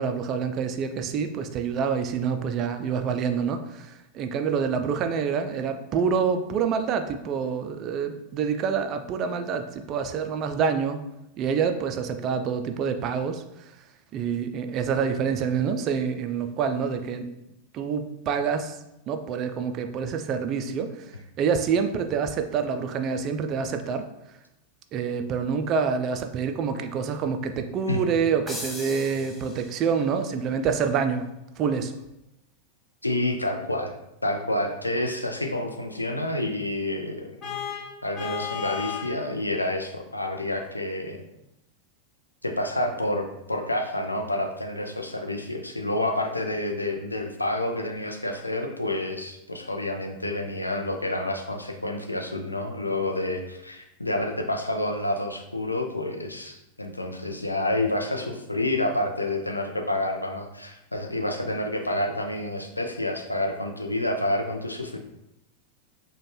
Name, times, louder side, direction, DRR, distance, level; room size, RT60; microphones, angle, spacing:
voice 1, 0.0-11.0 11.4-13.4 14.1-17.2 17.7-18.8 19.1-21.1 21.4-24.1 24.9-31.3 31.6-31.9, right 6 dB, 35° right, 7 dB, 0.3 m, -27 dB
sound 1, 28.5-30.1, left 1 dB, 10° left, 0.7 m, -38 dB
voice 2, 33.0-33.9 34.2-37.7 38.0-41.2 42.4-65.0, left 1 dB, 85° left, 4 dB, 0.4 m, -29 dB
Vehicle horn car horn honking, 37.4-39.2, left 9 dB, 35° left, 1.0 m, -33 dB
5.0 x 2.2 x 2.9 m, 0.86 s
figure-of-eight pair, 90°, 0 cm